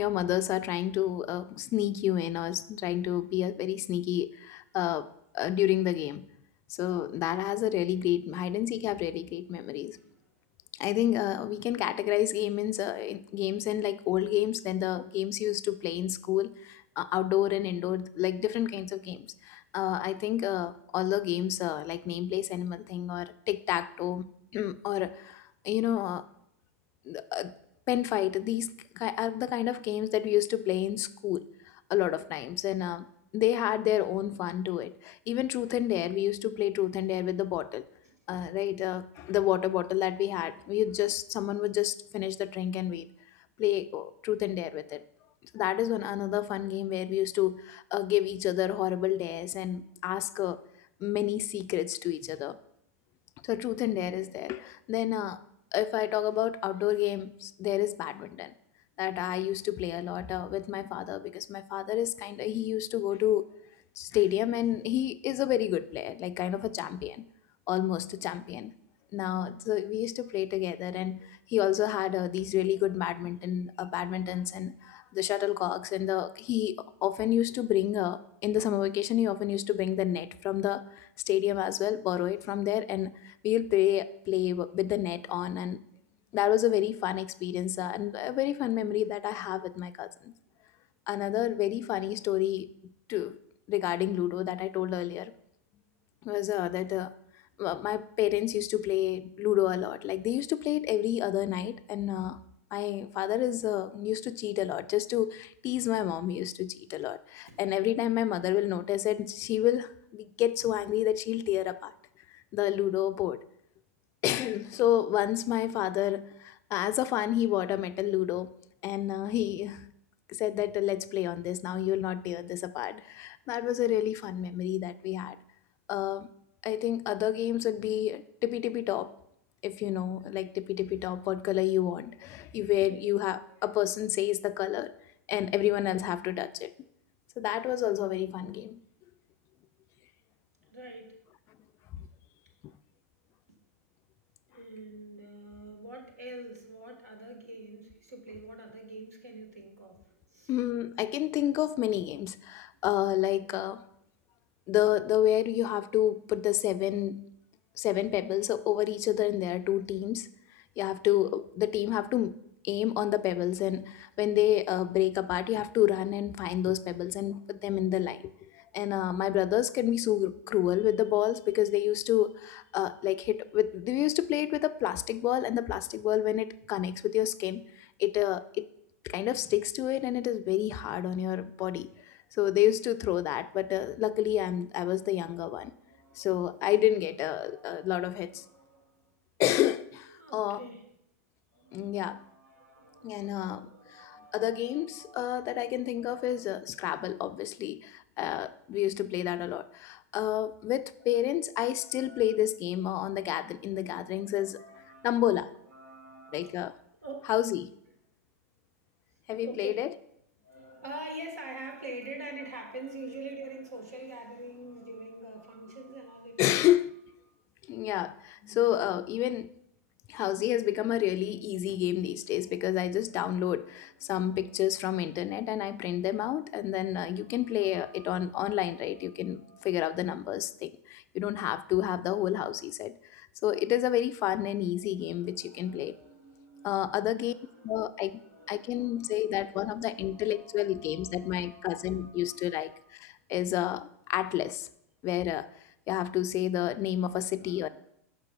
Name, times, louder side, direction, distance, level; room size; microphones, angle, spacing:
voice 1, 0.0-5.1 5.3-6.3 6.7-10.0 10.8-26.3 27.1-27.5 27.9-31.5 31.9-33.1 33.3-37.8 38.3-43.1 43.6-45.0 45.5-50.6 51.0-52.6 53.4-55.4 55.7-58.5 59.0-63.5 64.0-67.2 67.7-68.7 69.1-85.8 86.3-90.3 91.1-92.7 93.1-93.4 93.7-95.3 96.2-97.1 97.6-102.4 102.7-111.9 112.3-113.4 114.2-118.6 118.8-119.9 120.3-125.4 125.9-126.3 126.6-129.1 129.6-134.9 135.3-136.7 137.4-138.8 141.9-142.0 150.5-153.8 154.7-157.3 157.8-160.3 160.8-162.4 162.6-168.2 168.5-178.7 179.0-185.7 186.2-188.4 189.4-190.6 191.7-192.2 193.0-204.6 205.0-205.5 206.3-206.8 207.3-207.7 209.3-209.9 216.4-216.9 217.7-219.5 220.1-236.0 236.6-237.3 237.6-238.2 238.5-244.7 245.0-247.7, left 13 dB, 35° left, 0.3 m, -29 dB
voice 2, 140.7-141.2 144.5-150.0 150.3-150.5 185.6-186.7 187.4-189.0 190.1-190.8 191.5-196.5 201.1-201.3 201.5-202.4 202.8-203.2 203.5-206.7 207.0-207.3 209.4-209.7 210.4-216.5 217.2-217.3 223.1-224.5 225.1-226.1 226.6-229.8 234.8-242.8 247.4-247.7, right 1 dB, 85° right, 1.5 m, -47 dB
11.0 x 5.9 x 2.3 m
figure-of-eight pair, 95°, 8 cm